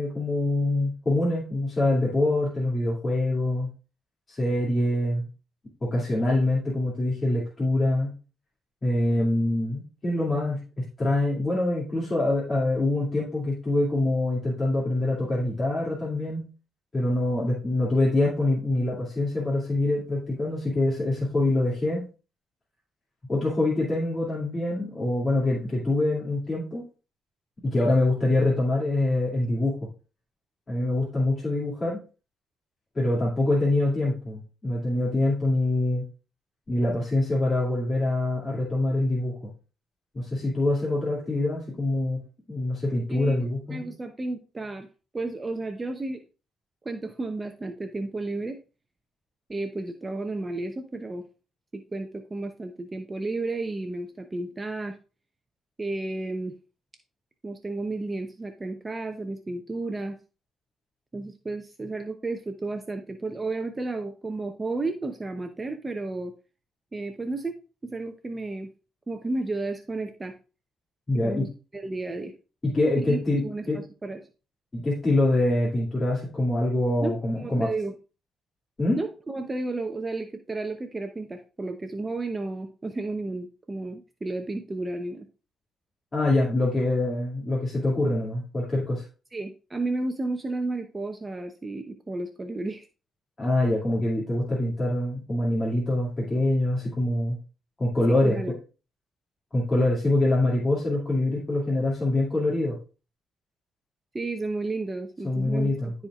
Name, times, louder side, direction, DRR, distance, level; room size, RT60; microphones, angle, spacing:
voice 1, 0.0-3.7 4.3-5.3 5.8-8.1 8.8-10.6 11.0-16.5 16.9-22.0 23.3-26.8 27.7-29.7 30.7-32.0 32.9-36.0 36.7-39.3 40.1-42.2 42.5-43.9 71.1-71.5 72.6-73.8 74.7-77.7 78.8-79.0 86.1-89.0 93.4-97.4 97.8-98.4 99.5-102.8 105.2-105.9, left 2 dB, 30° left, -6 dB, 2.4 m, -25 dB
voice 2, 43.1-44.9 45.1-46.2 46.8-48.6 49.5-51.3 51.7-55.0 55.8-56.5 57.4-60.2 61.1-66.3 66.9-67.6 67.8-68.7 69.1-70.3 71.2-71.5 71.7-72.3 73.0-74.2 77.0-77.9 79.0-85.3 89.3-92.9 98.2-98.6 104.1-105.7, right 2 dB, 25° right, 5 dB, 0.8 m, -32 dB
13.0 x 4.4 x 2.4 m, 0.34 s
cardioid pair, 90°, 0 cm